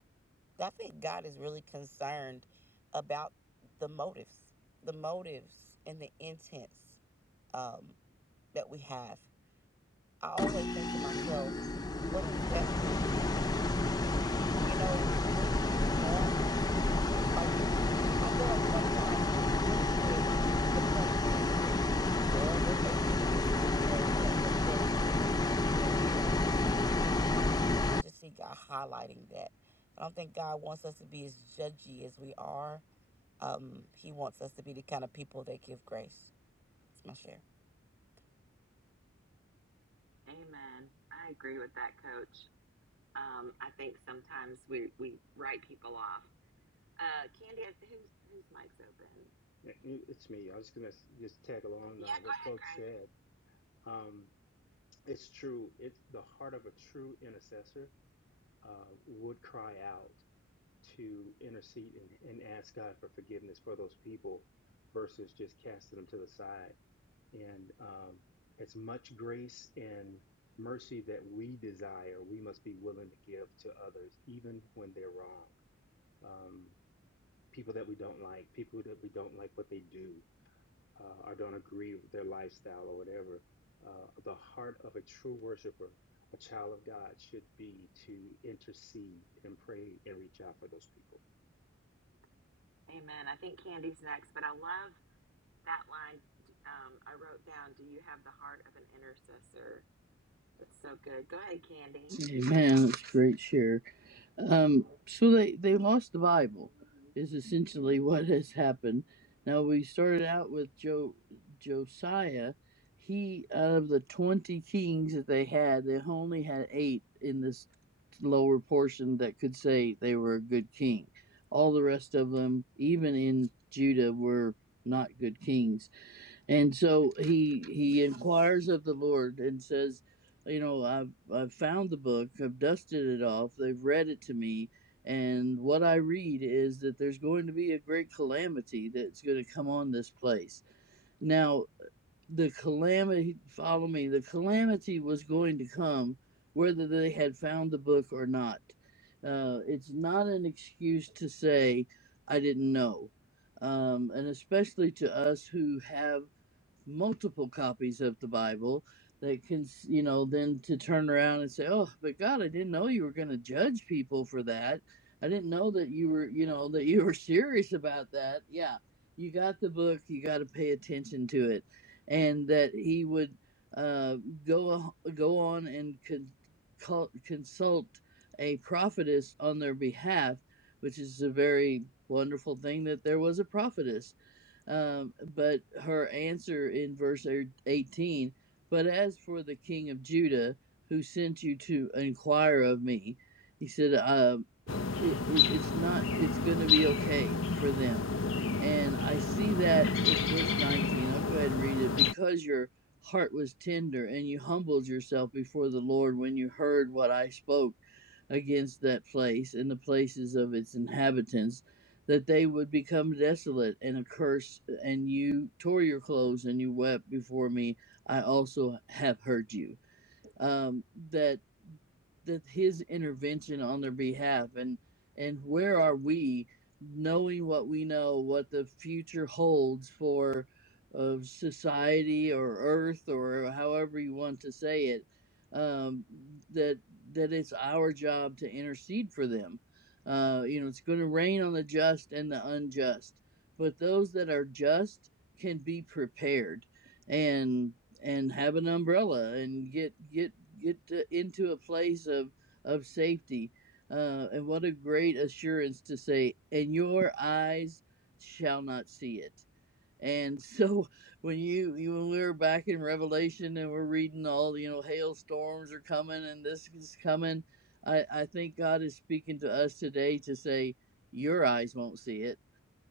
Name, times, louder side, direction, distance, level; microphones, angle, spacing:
voice 1, 0.6-2.4 2.9-3.3 3.8-4.4 4.8-6.7 7.5-7.9 8.5-9.2 10.2-11.6 12.1-13.5 14.6-16.3 16.6-20.3 20.7-21.8 22.3-25.1 25.8-27.4 27.8-29.5 30.0-32.8 33.4-36.3 37.0-37.4, right 1 dB, 10° right, 5.4 m, -43 dB
sound 1, 10.4-28.0, left 2 dB, 20° left, 0.6 m, -30 dB
voice 2, 40.3-42.5 43.1-46.3 47.0-49.3 52.0-52.8 92.9-95.0 95.6-99.8 100.6-102.1, right 4 dB, 90° right, 4.0 m, -44 dB
voice 3, 49.6-53.1 53.8-54.3 55.1-57.9 58.6-60.1 60.8-64.4 64.9-66.8 67.3-68.2 68.6-70.2 70.6-75.5 76.2-76.7 77.5-80.2 81.0-83.4 83.8-85.9 86.3-90.9, left 2 dB, 65° left, 3.6 m, -46 dB
voice 4, 102.1-103.8 104.1-106.7 107.2-109.0 109.5-111.1 111.6-112.5 113.1-117.6 118.2-121.0 121.5-124.5 124.9-130.0 130.5-134.7 135.0-140.6 141.2-141.9 142.3-146.2 146.6-148.6 149.2-151.8 152.3-153.1 153.6-156.3 156.9-158.8 159.2-164.8 165.2-168.8 169.2-171.6 171.9-173.3 173.7-176.3 176.8-177.8 178.4-180.4 180.8-184.1 184.7-188.3 188.7-190.5 190.9-193.1 193.6-198.0 198.6-202.7 203.0-211.6 212.1-217.7 218.1-219.8 220.4-221.4 221.7-221.8 222.3-224.8 225.2-226.4 226.8-230.4 230.9-235.0 235.5-236.8 237.1-239.6 240.1-243.1 243.6-245.0 245.4-246.6 247.1-247.7 248.0-250.3 250.6-252.3 252.6-253.5 253.9-257.8 258.2-259.3 260.0-267.4 267.8-270.7 271.1-272.3, right 3 dB, 50° right, 0.9 m, -30 dB
sound 2, 194.7-202.1, left 5 dB, 80° left, 1.1 m, -30 dB
head